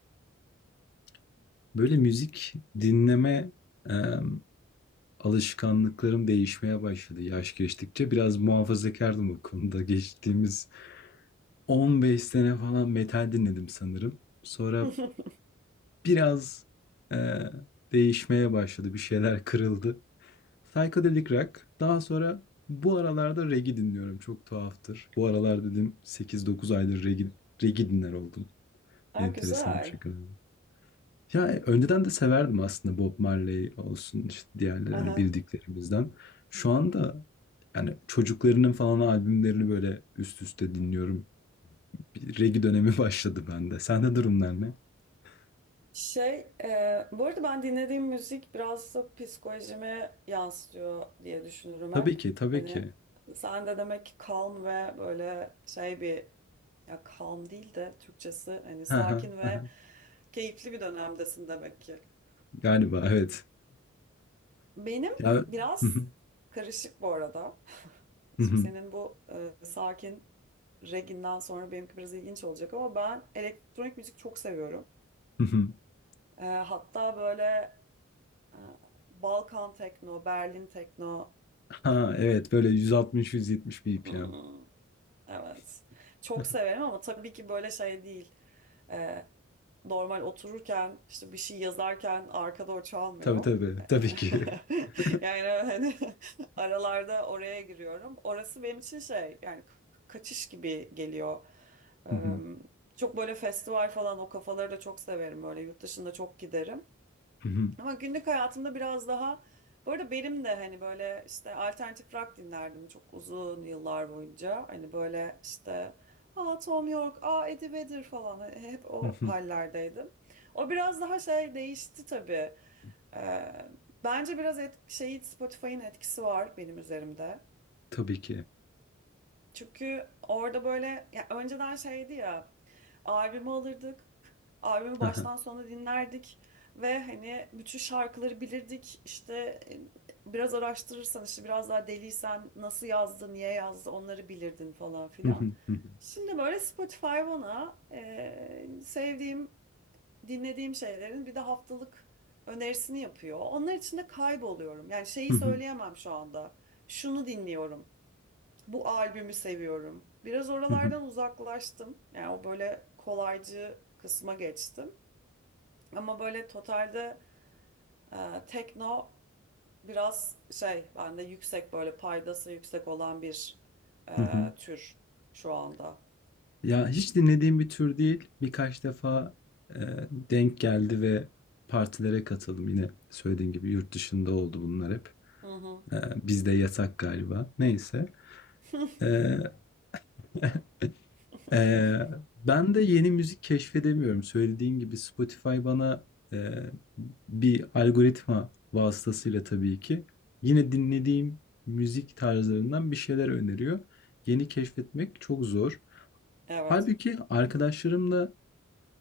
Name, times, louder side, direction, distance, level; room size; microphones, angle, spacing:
voice 1, 1.7-3.5 3.9-4.4 5.2-11.1 11.7-14.2 14.4-14.9 16.0-16.6 17.1-17.6 17.9-20.0 20.7-21.5 21.8-22.4 22.7-27.3 27.6-28.5 29.2-29.6 30.0-30.2 31.3-35.4 35.7-37.2 37.7-41.2 42.1-44.8 51.9-52.9 58.9-59.6 62.6-63.4 65.2-65.4 65.8-66.1 68.4-68.7 75.4-75.7 81.7-84.3 93.3-94.5 95.1-95.2 102.1-102.4 107.4-107.8 119.0-119.3 127.9-128.4 135.0-135.2 145.2-145.8 155.3-155.6 160.7-160.9 174.2-174.5 176.6-179.3 179.7-181.3 181.7-185.0 185.9-188.4 189.0-189.5 190.4-190.9 191.5-196.0 196.3-200.0 200.4-201.4 201.7-203.8 204.3-205.8 206.7-208.4, left 4 dB, 50° left, 0.4 m, -27 dB
voice 2, 14.8-15.3 29.1-30.0 34.9-35.3 45.9-52.1 52.5-52.8 53.3-56.3 56.9-62.0 64.8-65.8 66.5-68.0 68.6-70.2 70.8-74.9 76.4-77.8 78.5-78.8 79.1-81.3 84.0-84.7 85.3-88.3 88.9-89.3 89.8-93.5 93.9-99.6 100.1-102.7 103.0-106.8 107.8-109.4 109.9-116.0 116.4-122.8 123.1-123.8 124.0-127.4 129.5-134.0 134.6-139.9 140.3-145.4 146.0-149.5 150.2-152.0 152.5-156.5 156.9-157.9 158.7-164.9 165.9-167.2 168.1-169.1 169.8-173.5 174.1-174.9 175.3-176.0 185.4-185.8 188.6-189.0 191.3-191.5 206.5-206.8, right 2 dB, 40° right, 0.8 m, -35 dB
3.3 x 2.9 x 2.7 m
head